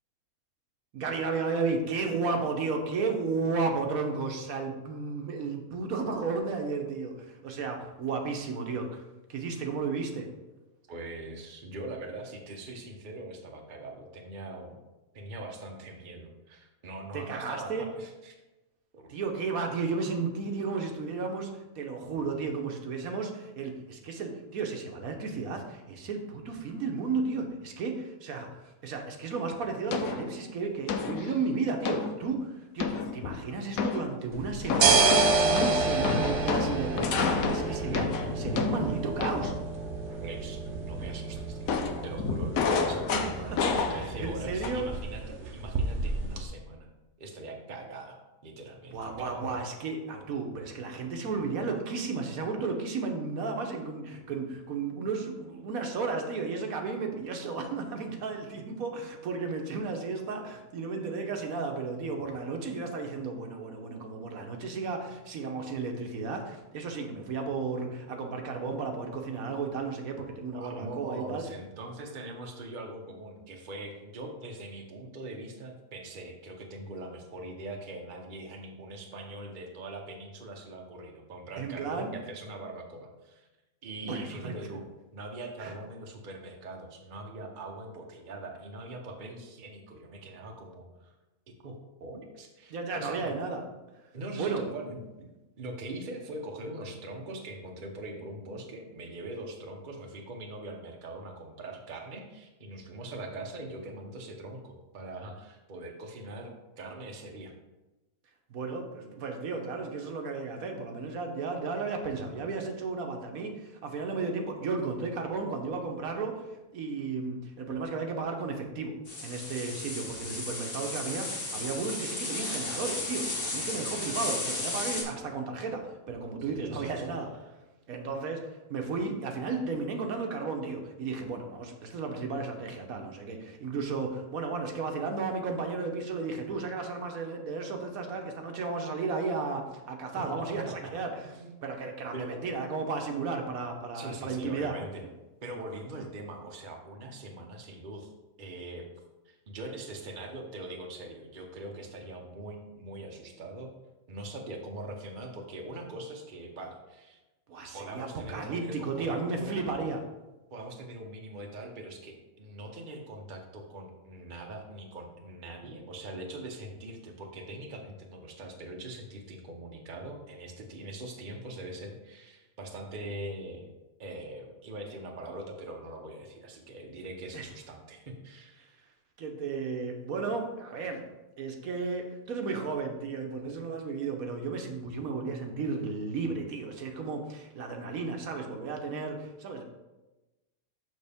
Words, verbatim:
Gaby, Gaby, Gaby, Gaby, qué guapo, tío, qué guapo, tronco. O sea, el, el puto apagón de ayer, tío. O sea, guapísimo, tío. ¿Qué hiciste? ¿Cómo lo viviste? Pues yo, la verdad, si te soy sincero, estaba cagado. Tenía, tenía bastante miedo. No, no ¿Te ha pasado nada. cagaste? Tío, ¿qué va, tío? Yo me sentí, tío, como si estuviéramos, te lo juro, tío, como si estuviésemos el. Es que es el. Tío, si se va la electricidad, es el puto fin del mundo, tío. Es que, o sea, o sea, es que es lo más parecido al apocalipsis que, que he vivido en mi vida, tío. Tú, tío, ¿te imaginas esto durante una semana? Una semana sin electricidad. Es que sería, sería un maldito caos. Rex, no me asustes, tío. Te lo juro, no me asustes. Trece ¿En horas, serio? imagínate, imagínate una semana. Estaría cagada, literalmente Guau, guau, guau, cagada. es que, a tú, pero es que la gente se volvería loquísima, se, se ha vuelto loquísima en nada más, en- con, con- con unos, unas horas, tío, y eso que a mí me pilló sobando la mitad del tiempo porque me eché una siesta y no me enteré de casi nada, pero tío, por la noche yo ya estaba diciendo, bueno, bueno, bueno, como por la noche siga, sigamos sin electricidad, eso sí, que me fui a, por, a comprar carbón para poder cocinar algo y tal, no sé qué, porque tengo una barbacoa y Vamos, tal. entonces tenemos tú y yo algo común, que fue, yo desde mi punto de vista pensé, creo que tengo la mejor idea que a nadie, a ningún español de toda la península se le ha ocurrido, comprar En carbón y plan, hacerse una barbacoa. Y bueno, fíjate tú, no había carbón en los supermercados, no había agua embotellada y no había papel higiénico. Yo me quedaba como, ¿qué cojones? ya, ya, O no había de sea, nada. no, sí, sí, tal Bueno, cual. Lo que hice fue coger unos troncos que encontré por ahí por un bosque, me llevé dos troncos, me fui con mi novio al mercado a comprar carne y nos fuimos a la casa y yo quemando ese tronco para poder cocinar carne ese día. Bueno, pues, pues, tío, claro, es que eso es lo que había que hacer. Por lo menos ya, ya, ya lo habías pensado, ya habías hecho una banda. A mí, al final de medio tiempo, yo encontré carbón cuando iba a comprarlo y el problema es que había que pagar con efectivo en este sitio, porque en el supermercado que había, había algunos que sí que tenían generadores, tío. A mí que me dejó flipado, que podía pagar hasta con tarjeta, pero como tú dices, Sí, no sí, había de sí. nada. Entonces me fui y al final terminé encontrando el carbón, tío. Y dije, bueno, vamos, esta es la principal estrategia, tal, no sé qué. Incluso, bueno, bueno, es que vacilando a mi compañero de piso le dije, tú saca las armas de, de Airsoft estas, tal, que esta noche vamos a salir ahí a, a cazar, vamos a ir a saquear. Pero que, que eran de mentira, era como para simular, para, Sí, para, sí, para sí, intimidar. obviamente. Pero volviendo al tema, o sea, una semana sin luz. eh, yo en este escenario, te lo digo en serio, yo creo que estaría muy, muy asustado. No sabría cómo reaccionar porque una cosa es que, vale, Buah, sería podamos tener, tener apocalíptico, tío, a mí me contacto, fliparía. podamos tener un mínimo de tal, pero es que no tener contacto con nada ni con nadie, o sea, el hecho de sentirte, porque técnicamente no lo estás, pero el hecho de sentirte incomunicado en este, ti- en estos tiempos debe ser bastante, eh, iba a decir una palabrota, pero no lo voy a decir, así que diré que es asustante. Que te. Bueno, a ver, es que tú eres muy joven, tío, y por eso no lo has vivido, pero yo me, sen- yo me volví a sentir libre, tío. O sea, es como la adrenalina, ¿sabes? Volver a tener, ¿sabes?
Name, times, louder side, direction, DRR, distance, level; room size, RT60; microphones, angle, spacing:
voice 1, 0.9-9.0 9.3-10.3 17.1-17.9 19.1-35.0 35.4-39.5 43.1-44.9 48.9-71.4 81.6-82.1 84.1-84.5 85.6-85.7 92.7-93.6 94.4-94.6 108.5-116.5 116.7-119.0 119.2-127.3 127.9-141.3 141.6-144.7 157.5-160.0 177.3-177.4 179.2-181.0 181.4-189.6, right 4 dB, 80° right, 3 dB, 1.3 m, -33 dB
voice 2, 10.9-14.8 15.1-18.4 18.9-19.2 40.2-46.9 47.2-49.5 70.5-83.5 83.8-84.8 85.1-91.1 91.5-93.3 94.1-107.5 126.5-127.1 140.2-140.6 140.8-140.9 141.4-141.6 142.1-142.5 143.9-145.0 145.4-148.1 148.4-148.9 149.2-153.7 154.1-157.2 157.7-159.8 160.5-173.7 174.0-178.9, right 2 dB, 40° right, 2 dB, 0.9 m, -42 dB
Contacto Metal, 29.9-30.3 30.9-31.3 31.9-32.1 32.8-33.4 33.8-34.1 34.7-39.6 41.7-44.3 44.6-45.0, left 5 dB, 75° left, 1.1 m, -30 dB
sound 1, 34.3-46.4, right 4 dB, 60° right, 1.0 m, -29 dB
sound 2, 119.0-125.0, left 2 dB, 55° left, 1.9 m, -34 dB
6.6 x 6.4 x 3.5 m, 1.1 s
omnidirectional pair, 1.5 m